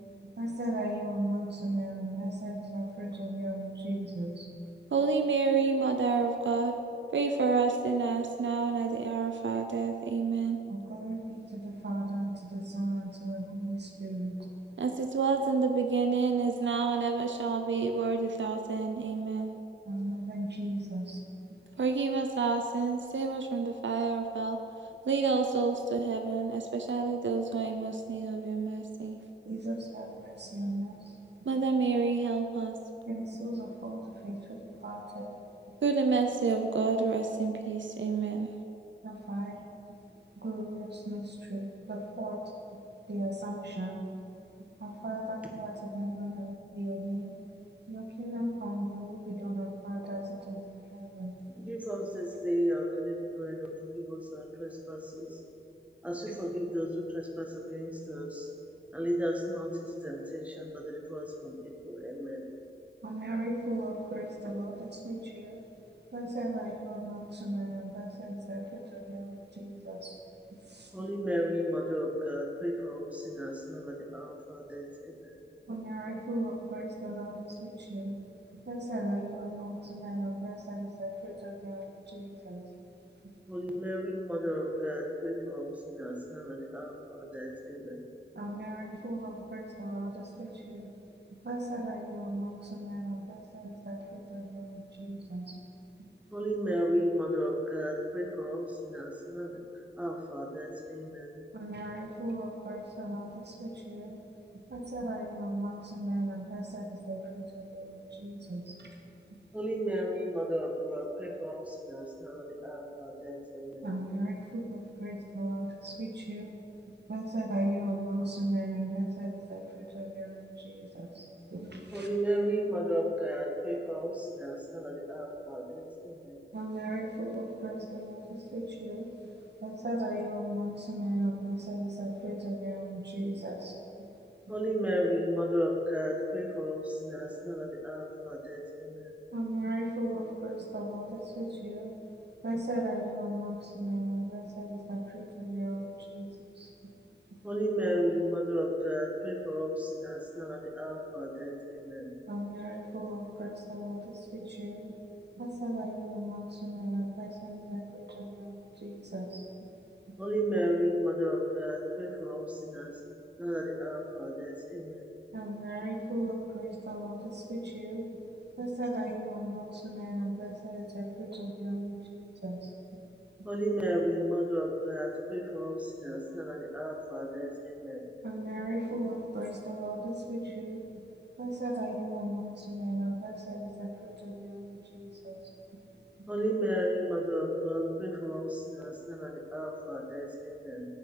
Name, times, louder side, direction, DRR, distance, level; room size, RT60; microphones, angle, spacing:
voice 1, 0.4-4.5 10.7-14.3 19.9-21.2 29.4-31.0 33.1-35.3 39.0-39.6 40.4-42.4 43.1-44.0 44.8-47.4 47.9-51.4 63.0-65.6 66.1-70.2 70.7-70.9 75.7-78.2 78.7-82.6 88.3-91.0 91.4-95.6 101.5-104.2 104.7-108.9 113.8-116.5 117.1-122.1 126.5-129.1 129.6-133.7 139.3-141.9 142.4-146.3 146.6-146.9 152.3-155.0 155.4-159.4 165.3-168.1 168.6-172.7 178.2-180.8 181.4-185.4, right 1 dB, 65° right, 1 dB, 1.5 m, -37 dB
voice 2, 4.9-6.8 7.1-10.6 14.8-19.6 21.8-24.6 25.1-29.2 31.5-32.8 35.8-38.5, right 4 dB, 85° right, 5 dB, 0.6 m, -29 dB
voice 3, 51.5-55.4 56.0-58.5 58.9-62.4 70.9-75.3 83.5-88.0 96.3-101.4 109.5-113.9 121.9-126.4 134.5-139.1 147.4-152.1 160.2-163.0 163.4-165.1 173.4-178.0 186.3-190.8, equal, 5° right, 0 dB, 1.7 m, -34 dB
9.9 x 7.9 x 6.2 m, 2.9 s
wide cardioid pair, 55°, 19 cm